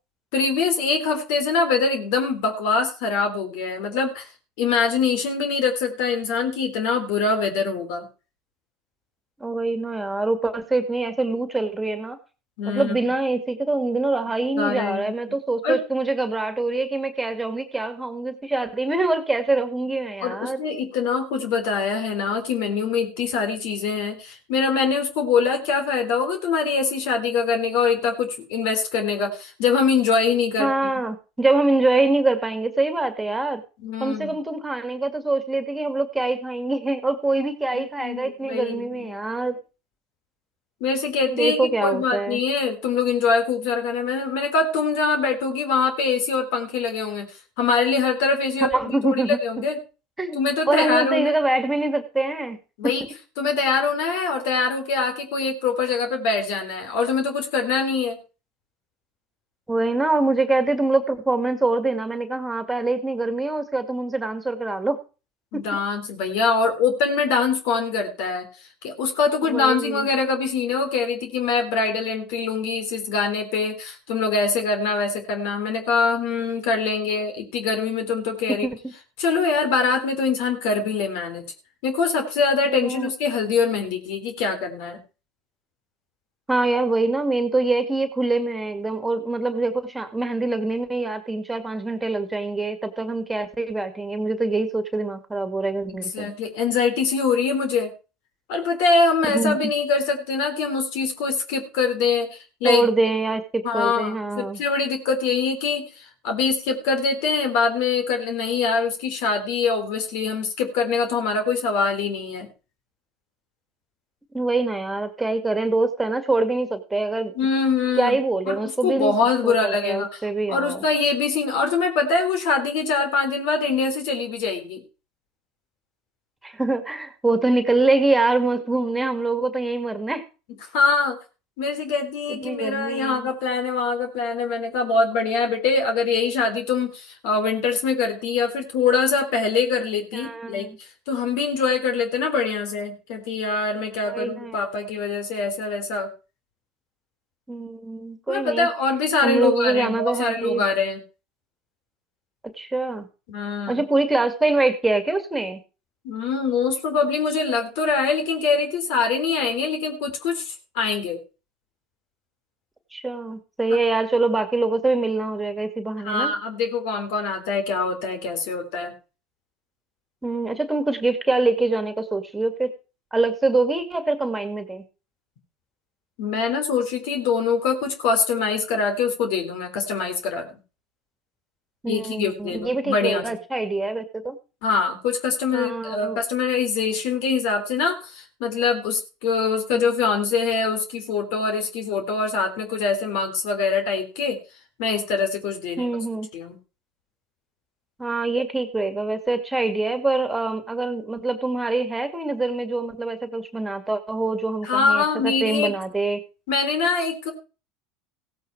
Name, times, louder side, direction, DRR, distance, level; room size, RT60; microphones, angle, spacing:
voice 1, 0.3-4.3 4.6-8.1 12.6-13.0 14.6-15.1 15.6-15.8 20.2-30.9 33.8-34.4 37.7-39.1 40.8-47.3 47.6-49.8 50.3-51.4 52.8-53.0 53.4-58.2 65.5-68.5 68.8-78.7 79.2-81.5 81.8-85.0 96.1-97.9 98.5-102.9 103.6-112.5 117.4-118.2 118.5-120.1 120.5-124.8 130.7-131.2 131.6-140.7 141.1-146.1 148.3-151.0 153.3-153.8 156.0-161.2 166.0-168.9 176.2-180.5 181.9-183.2 184.6-194.4 194.8-195.9 196.3-196.6 204.6-205.7 206.5-207.3, left 4 dB, 70° left, 6 dB, 3.6 m, -23 dB
voice 2, 9.4-12.2 12.7-20.6 30.6-33.6 34.0-39.6 41.3-42.4 48.7-49.4 50.2-50.4 50.7-52.6 52.8-52.9 59.7-65.0 65.5-65.6 69.5-70.1 78.5-78.9 82.7-83.1 86.5-96.3 99.2-99.6 102.6-104.6 114.3-117.3 118.0-119.1 119.4-120.8 126.4-130.2 132.3-133.3 140.1-140.8 144.0-144.7 147.5-148.7 149.2-150.6 152.4-153.1 153.7-155.6 162.9-166.3 170.2-172.7 173.1-174.8 181.8-184.4 185.5-186.2 189.7-189.8 195.8-196.3 198.0-206.2, right 2 dB, 10° right, 9 dB, 2.0 m, -24 dB
16.0 x 8.1 x 4.7 m, 0.33 s
hypercardioid pair, 95°, 0 cm